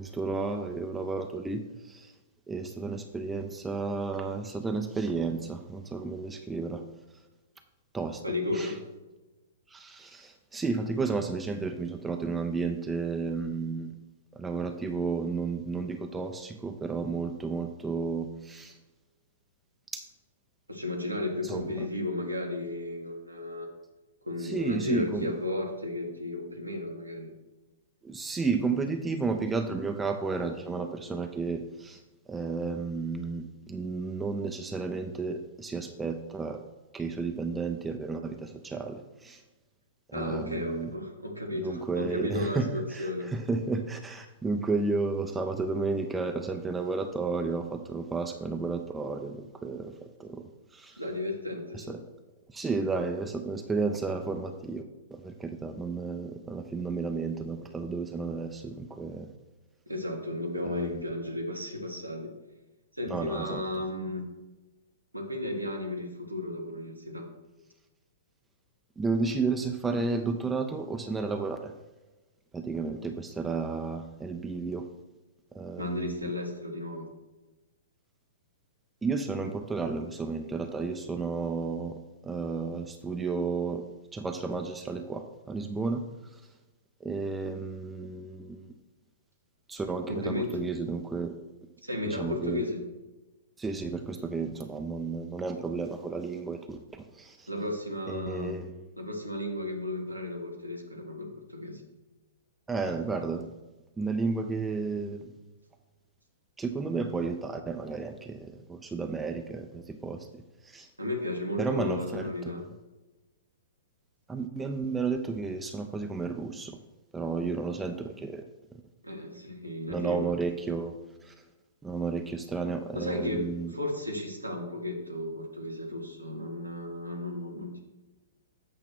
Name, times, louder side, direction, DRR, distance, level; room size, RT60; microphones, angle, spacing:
voice 1, 0.0-2.1 2.5-6.8 7.9-8.2 8.5-8.7 9.7-14.0 14.3-18.8 19.9-20.1 21.4-21.9 24.4-25.3 28.0-32.0 32.3-36.6 36.9-39.4 40.1-40.9 41.5-51.0 51.7-52.0 52.5-59.3 60.6-61.1 63.1-63.6 69.0-71.7 72.5-74.9 75.5-76.3 79.0-83.8 84.1-86.4 87.0-88.7 89.7-91.4 92.1-92.6 93.6-97.5 98.1-98.7 102.7-103.5 104.0-105.3 106.6-110.9 111.6-112.3 114.3-116.8 117.1-118.4 118.7-118.8 119.9-121.0 121.2-121.3 121.8-123.7, right 4 dB, 10° right, 5 dB, 0.5 m, -32 dB
voice 2, 8.2-8.8 20.7-23.7 24.2-27.3 40.1-43.3 51.0-52.0 59.9-62.3 62.9-64.3 65.1-67.3 75.8-77.1 90.1-90.5 91.8-92.8 97.5-98.6 99.0-101.8 111.0-112.7 119.0-120.3 122.9-127.8, left 1 dB, 85° right, 2 dB, 1.4 m, -34 dB
8.3 x 3.2 x 6.0 m, 1.1 s
figure-of-eight pair, 110°, 0 cm